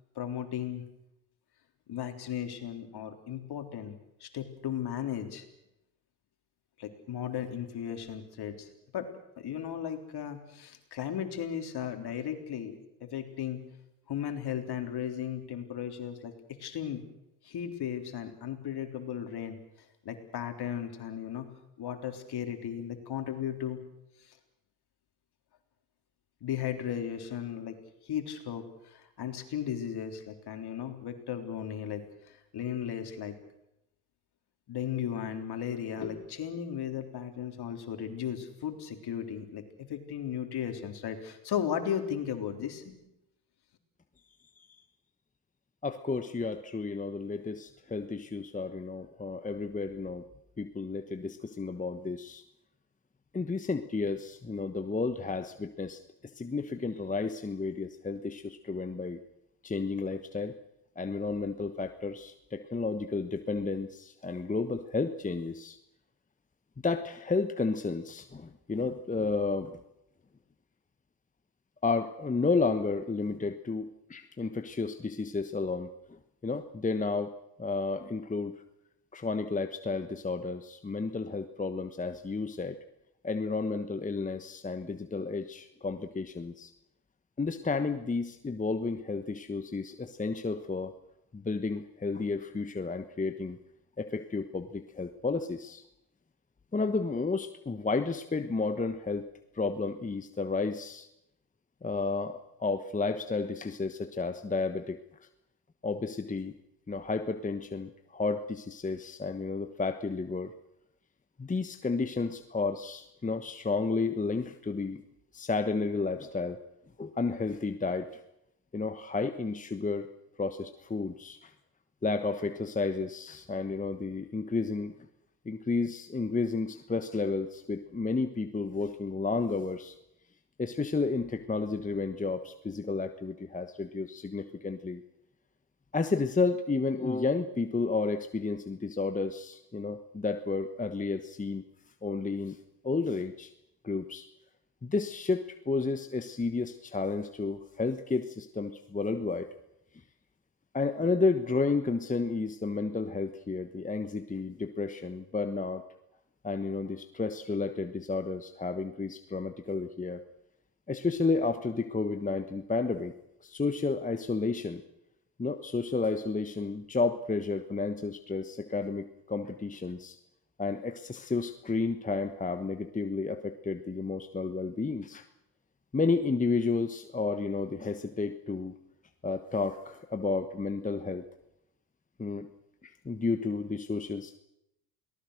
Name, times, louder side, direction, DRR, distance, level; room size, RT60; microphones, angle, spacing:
voice 1, 0.2-0.8 1.9-5.5 6.8-8.7 8.9-9.1 9.4-13.6 14.1-17.0 17.4-21.5 21.8-23.8 24.2-24.4 26.4-27.8 28.0-33.4 34.7-43.0, left 9 dB, 50° left, 5 dB, 3.7 m, -36 dB
voice 2, 45.8-50.2 50.6-52.4 53.3-56.0 56.4-59.2 59.6-60.5 61.0-65.8 66.8-69.8 71.8-75.9 76.4-78.5 79.1-82.8 83.2-86.7 87.4-90.9 91.3-93.6 94.0-95.8 96.7-99.3 99.5-101.1 101.8-105.0 105.8-106.5 106.9-110.5 111.4-115.0 115.3-116.6 117.0-118.2 118.7-120.1 120.4-121.5 122.0-124.9 125.4-130.0 130.6-135.0 135.9-141.6 142.0-142.6 142.8-143.5 143.8-144.2 144.8-149.5 150.7-155.8 156.4-160.2 160.9-163.1 163.4-164.8 165.4-170.2 170.6-175.2 175.9-178.8 179.2-181.2 182.2-182.5 183.0-184.4, left 4 dB, 15° left, 8 dB, 1.3 m, -32 dB
28.5 x 19.0 x 6.6 m, 0.83 s
hypercardioid pair, 70°, 49 cm